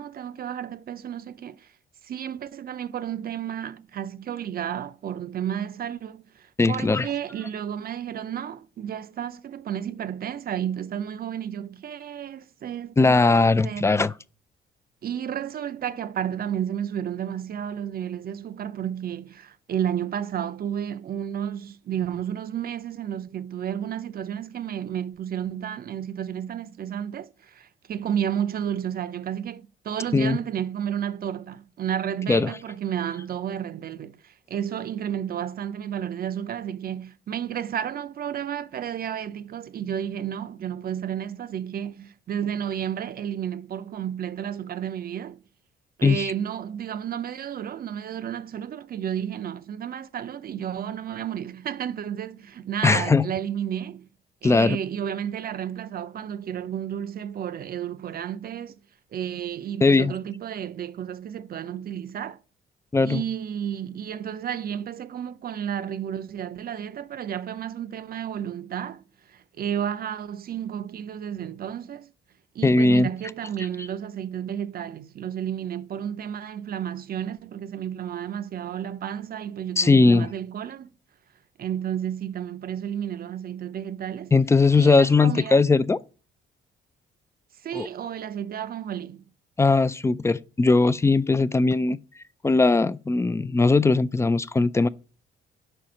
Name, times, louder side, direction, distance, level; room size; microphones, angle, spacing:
voice 1, 0.0-1.7 2.0-13.9 15.0-45.4 46.0-54.1 54.4-58.8 59.1-62.4 63.0-69.0 69.3-72.1 72.5-80.9 81.6-84.3 84.7-85.7 87.6-89.2, right 9 dB, 50° right, 0.5 m, -32 dB
voice 2, 6.6-7.1 13.0-14.1 30.1-30.4 32.3-32.5 46.0-46.3 52.8-53.3 54.4-54.8 59.8-60.1 62.9-63.2 72.6-73.1 79.8-80.3 84.3-86.0 87.7-87.9 89.6-92.0 92.4-94.9, left 3 dB, 15° left, 0.3 m, -19 dB
5.5 x 4.4 x 6.2 m
cardioid pair, 90°, 20 cm